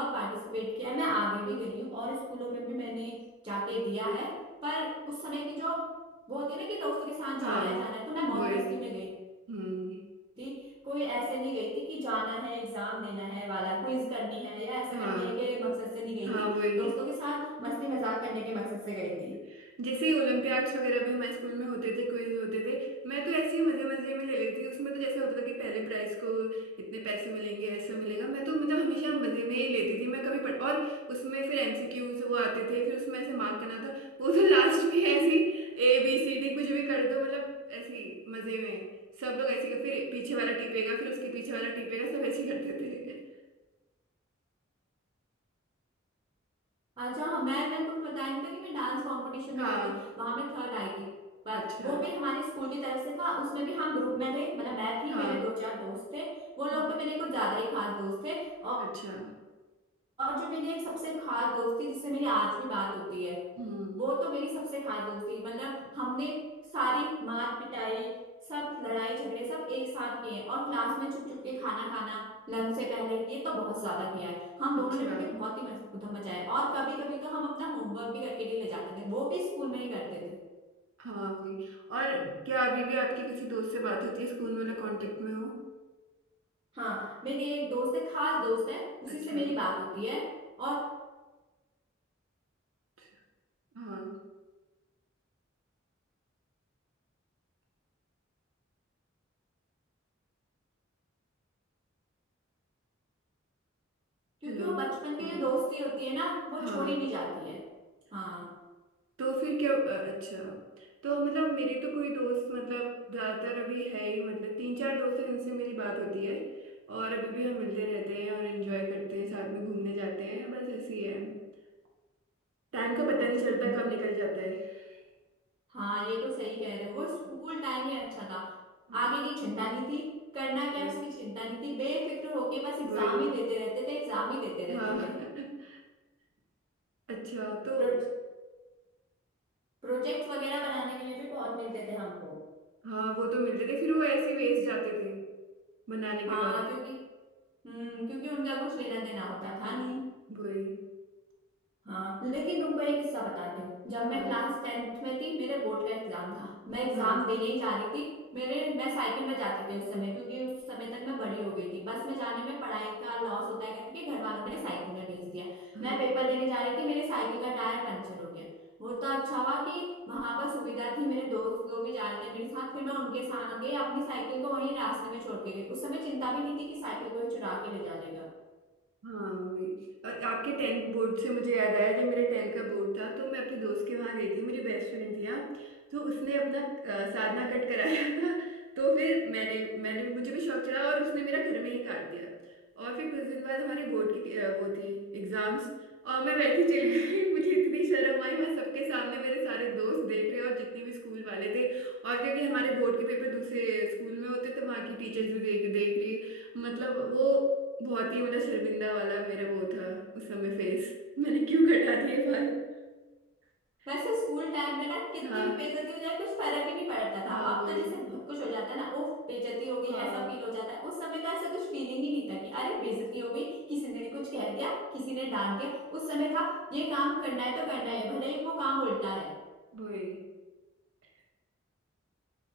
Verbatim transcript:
Participate किया है, मैं आगे भी गई हूँ और स्कूलों में भी मैंने जाके दिया है, पर उस समय की जो वो होती है ना कि दोस्तों के साथ जाना है जाना है, तो मैं मौज मस्ती में गई थी, कोई ऐसे नहीं गई थी कि जाना है एग्जाम देना है वाला क्विज करनी है या ऐसा करने के मकसद से नहीं गई थी, दोस्तों के साथ मस्ती मजाक करने के मकसद से गई थी। जैसे ओलंपियाड्स वगैरह भी हमारे स्कूल में होते थे, क्विज होते थे, मैं तो ऐसे ही मजे मजे में ले लेती थी। उसमें तो जैसे होता था कि पहले प्राइज को इतने पैसे मिलेंगे, ऐसा मिलेगा, मैं तो मतलब हमेशा मजे में ही लेती थी। मैं कभी पढ़ और उसमें फिर एमसीक्यूज वो आते थे, फिर उसमें ऐसे मार्क करना था, वो तो लास्ट में ऐसी ए बी सी डी कुछ भी कर दो, मतलब ऐसी मजे में सब लोग ऐसे, फिर पीछे वाला टिपेगा, फिर उसके पीछे वाला टिपेगा, सब ऐसे करते थे। अच्छा, मैं मैं तुम बताया था कि मैं डांस कंपटीशन में आई थी, वहां में थर्ड आई थी, बट वो भी हमारे स्कूल की तरफ से था। उसमें भी हम ग्रुप में थे, मतलब मैं थी, मेरे दो चार दोस्त थे, वो लोग तो मेरे कुछ ज्यादा ही खास दोस्त थे। और अच्छा, और जो मेरी एक सबसे खास दोस्त थी जिससे मेरी आज भी बात होती है, वो तो मेरी सबसे खास दोस्त थी। मतलब हमने सारी मार पिटाई, सब लड़ाई झगड़े सब एक साथ किए, और क्लास में छुप छुप के खाना खाना लंच से पहले ये तो बहुत ज्यादा किया है। हम दोनों ने मिलकर बहुत ही उधम मचाया, और कभी कभी तो हम अपना होमवर्क भी करके ले जाते थे, वो भी स्कूल में ही करते थे। हाँ जी, और क्या अभी भी आपकी किसी दोस्त से बात होती है, स्कूल में कांटेक्ट में हो? हाँ, मेरी एक दोस्त है, खास दोस्त है, उसी से मेरी बात होती है। और हाँ, क्योंकि वो बचपन की जो दोस्ती होती है ना, वो छोड़ी नहीं जाती है। हाँ, तो फिर क्या, अच्छा, तो मतलब मेरी तो कोई दोस्त मतलब ज़्यादातर अभी है ही, मतलब तीन चार दोस्त हैं जिनसे मेरी बात होती है, और अभी भी हम मिलते रहते हैं और एंजॉय करते हैं, साथ में घूमने जाते हैं, बस ऐसी है। टाइम का पता नहीं चलता कब निकल जाता है। हाँ, ये तो सही कह रहे हो, वो स्कूल टाइम ही अच्छा था, आगे की चिंता नहीं थी, करना क्या उसकी चिंता नहीं थी, बेफिक्र होके बस एग्जाम ही देते रहते थे, एग्जाम ही देते रहते थे। अच्छा, तो प्रोजेक्ट वगैरह बनाने के लिए भी बहुत मिलते थे हमको। हाँ, वो तो मिलते थे, फिर वो ऐसे वेस्ट जाते थे बनाने के बाद। हाँ, क्योंकि हम्म क्योंकि उनका कुछ लेना देना होता था नहीं। वही। हाँ, लेकिन तुमको एक किस्सा बताती हूँ। जब मैं क्लास टेंथ में थी, मेरे बोर्ड का एग्जाम था, मैं एग्जाम देने ही जा रही थी। मेरे मैं साइकिल में जाती थी उस समय, क्योंकि उस समय तक मैं बड़ी हो गई थी, बस में जाने में पढ़ाई का लॉस होता है करके घर वालों ने साइकिल में भेज दिया। मैं पेपर देने जा रही थी, मेरी साइकिल का टायर पंचर हो गया। वो तो अच्छा हुआ कि वहां पर सुविधा थी, मेरे दोस्त लोग भी जा रहे थे मेरे साथ, फिर मैं उनके साथ गई, अपनी साइकिल को वहीं रास्ते में छोड़ के गई। उस समय चिंता भी नहीं थी कि साइकिल को चुरा के ले जाएगा। हाँ, वही। और आपके टेंथ बोर्ड से मुझे याद आया, जब मेरे टेंथ का बोर्ड था तो मैं अपने दोस्त के वहाँ गई थी, मेरी बेस्ट फ्रेंड थी यहाँ, तो उसने अपना अ, साधना कट कराया था, तो फिर मैंने मैंने मुझे भी शौक चढ़ा और उसने मेरा घर में ही काट दिया। और फिर कुछ दिन बाद हमारी बोर्ड की अ, वो थी एग्जाम्स, और मैं वैसे चली गई, मुझे इतनी शर्म आई, मैं सबके सामने मेरे सारे दोस्त देख रहे और जितने भी स्कूल वाले थे, और क्योंकि हमारे बोर्ड के पेपर दूसरे स्कूल में होते थे, वहाँ की टीचर्स भी देख देख रही, मतलब वो बहुत ही मतलब शर्मिंदा वाला मेरा वो था उस समय फेस, मैंने क्यों कटा दिए बाल। वैसे स्कूल टाइम में ना कितनी भी हाँ, बेइज्जती हो जाए कुछ फर्क ही नहीं पड़ता था। हाँ, अब तो जैसे वही। बहुत कुछ हो जाता है ना, वो बेइज्जती हो गई ऐसा फील हो हाँ, जाता है, उस समय का ऐसा कुछ फीलिंग ही नहीं था कि अरे बेइज्जती हो गई, किसी ने कुछ कह दिया, किसी ने डांट दिया। उस समय था ये काम करना है तो करना है, भले ही वो काम उल्टा है। वही।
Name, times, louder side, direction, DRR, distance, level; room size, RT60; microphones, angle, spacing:
voice 1, 0.0-5.9 6.3-9.1 10.4-16.5 16.7-19.4 47.0-51.1 51.4-58.8 60.2-63.4 63.9-68.2 68.5-80.4 86.7-90.9 104.4-107.6 108.1-108.5 123.1-123.3 123.6-123.8 125.7-128.6 128.9-135.2 137.8-138.0 139.8-142.4 146.3-147.0 147.6-150.1 151.9-168.5 168.8-178.3 196.8-197.1 213.9-229.4, equal, 25° right, -6 dB, 0.5 m, -34 dB
voice 2, 7.4-7.8 8.3-8.7 9.5-10.0 14.9-15.4 16.3-16.9 19.8-38.8 39.2-43.1 49.6-50.0 51.5-52.1 55.1-55.4 56.7-56.9 58.8-59.3 63.6-64.0 65.8-65.9 75.0-75.3 81.0-85.5 89.1-89.5 93.7-94.1 104.5-104.8 105.2-105.5 106.6-107.0 109.2-110.6 111.0-116.4 116.9-121.4 122.7-124.7 128.9-129.0 130.8-130.9 132.8-133.3 134.7-135.8 137.1-137.9 142.8-145.2 145.9-146.6 149.6-150.0 150.3-150.8 154.1-154.3 156.9-157.2 165.7-166.1 179.0-179.8 180.0-192.3 192.8-195.7 196.0-207.5 207.8-212.6 215.2-215.6 217.3-217.9 219.9-220.3 229.7-230.2, right 2 dB, 85° right, 1 dB, 0.5 m, -31 dB
2.7 x 2.0 x 2.5 m, 1.2 s
head